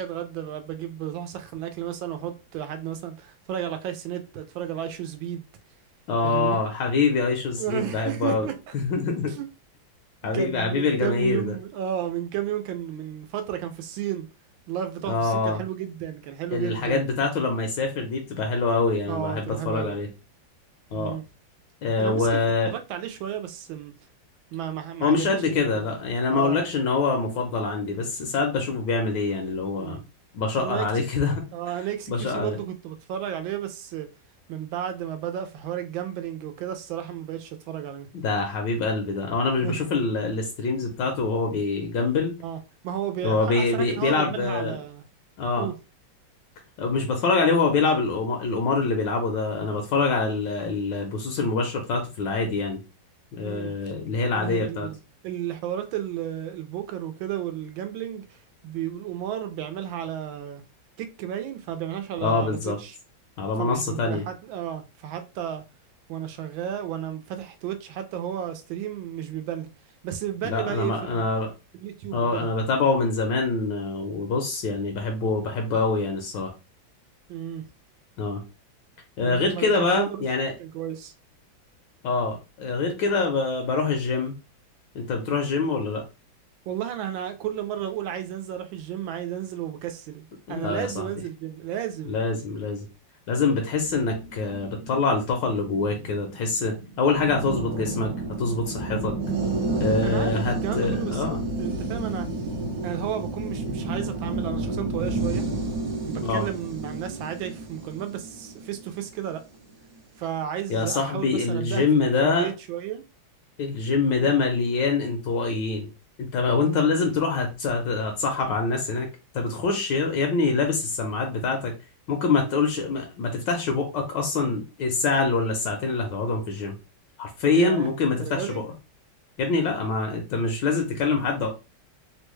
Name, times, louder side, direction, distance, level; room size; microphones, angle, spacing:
voice 1, 0.0-5.5 6.2-6.6 7.5-8.5 9.2-9.5 10.2-14.3 14.7-17.1 19.0-20.0 20.9-21.2 22.0-23.9 24.5-25.6 26.3-26.6 29.8-30.0 30.6-30.9 31.5-34.1 34.5-38.1 39.6-39.8 42.4-45.0 45.6-45.7 53.4-53.7 54.3-55.0 55.2-60.6 61.0-63.0 63.6-65.6 66.1-69.7 70.0-71.2 71.7-72.5 77.3-77.6 79.2-80.2 80.6-81.1 86.7-92.2 100.0-101.3 101.6-102.3 102.8-105.4 106.0-109.4 110.2-113.0 114.2-114.4 116.6-116.8 127.5-127.9 128.2-128.6, right 10 dB, 85° right, 1.4 m, -33 dB
voice 2, 6.1-8.5 8.7-9.4 10.2-11.6 15.1-15.6 16.5-20.1 20.9-21.1 21.8-22.7 25.0-30.0 30.3-31.4 32.1-32.6 38.1-42.3 43.2-44.8 45.4-45.7 46.8-52.8 53.3-54.9 62.2-62.8 63.4-64.2 70.4-71.5 72.1-76.5 78.2-78.4 79.2-80.5 82.0-84.3 84.9-86.0 90.5-91.0 92.0-92.9 93.3-98.1 98.4-99.1 99.8-101.4 106.2-106.4 110.7-112.5 113.6-115.9 116.2-119.1 119.3-121.7 122.1-126.7 127.2-128.7 129.4-131.5, left 4 dB, 75° left, 1.3 m, -25 dB
sound 1, 93.9-109.3, right 2 dB, 65° right, 1.0 m, -31 dB
3.6 x 2.2 x 3.1 m
omnidirectional pair, 2.1 m